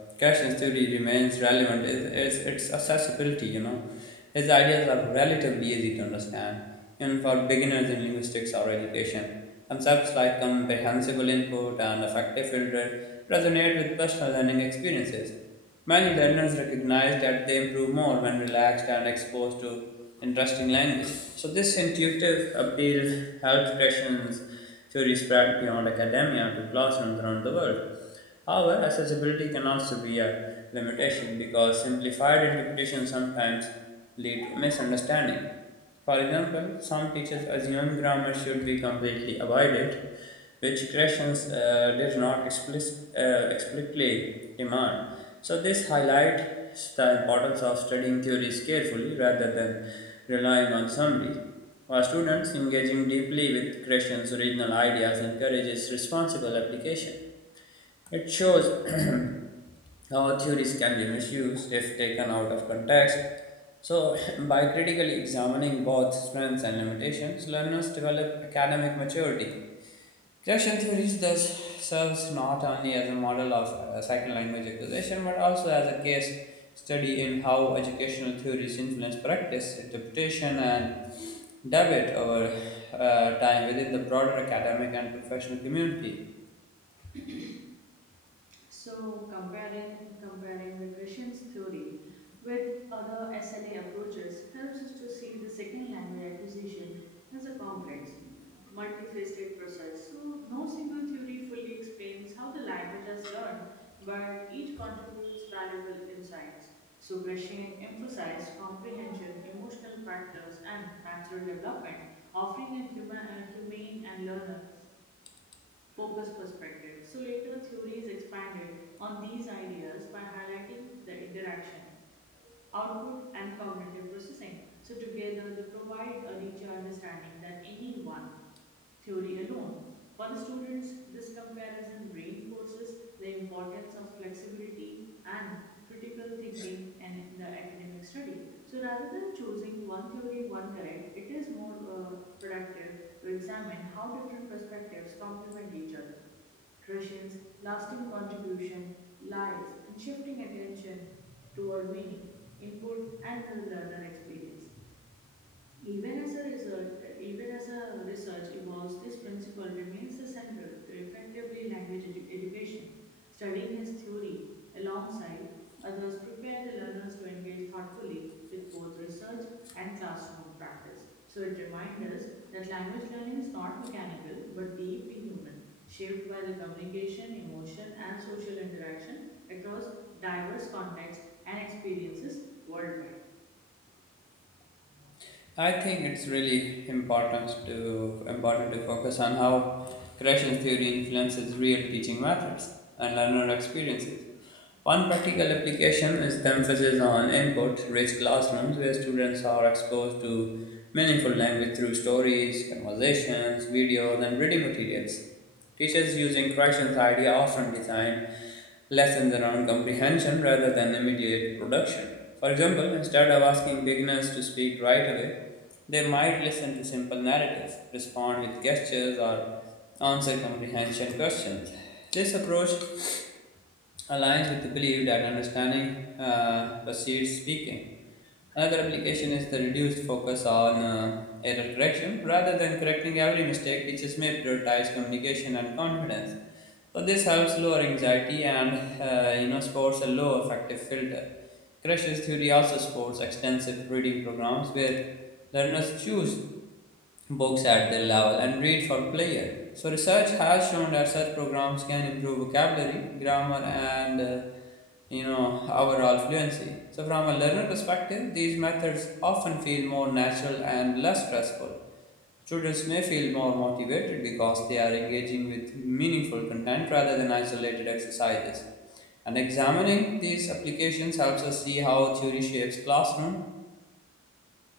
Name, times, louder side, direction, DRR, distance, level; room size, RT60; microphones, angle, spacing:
voice 1, 0.2-6.6 7.0-9.3 9.7-15.3 15.9-19.8 20.2-27.8 28.5-33.7 34.2-35.4 36.1-44.2 44.6-45.0 45.4-51.4 51.9-57.1 58.1-59.3 60.1-63.2 63.8-69.5 70.4-76.3 76.9-86.2 185.2-192.7 193.0-194.2 194.5-200.6 200.9-205.2 205.8-212.1 212.4-215.3 215.9-217.7 217.9-219.4 220.0-223.2 224.1-227.8 228.6-231.2 231.4-236.3 236.9-241.2 241.8-245.0 245.5-246.4 247.3-249.5 249.8-254.4 255.1-261.7 262.5-268.6 269.3-273.5, left 2 dB, 20° left, 4 dB, 0.4 m, -27 dB
voice 2, 87.1-87.6 88.6-106.5 107.0-112.0 112.3-114.7 115.9-118.7 119.0-121.9 122.4-128.3 129.0-129.8 130.2-135.6 135.9-146.2 146.8-147.4 147.6-148.9 149.2-151.0 151.5-152.3 152.6-154.7 155.8-162.9 163.3-164.4 164.7-165.5 165.8-168.2 168.5-169.5 169.7-172.3 172.5-175.6 175.9-179.2 179.5-179.9 180.1-181.2 181.4-182.4 182.6-183.2 184.9-185.5 228.0-228.1 228.5-228.6, equal, 40° right, -2 dB, 0.8 m, -40 dB
4.4 x 3.1 x 3.6 m, 1.2 s
head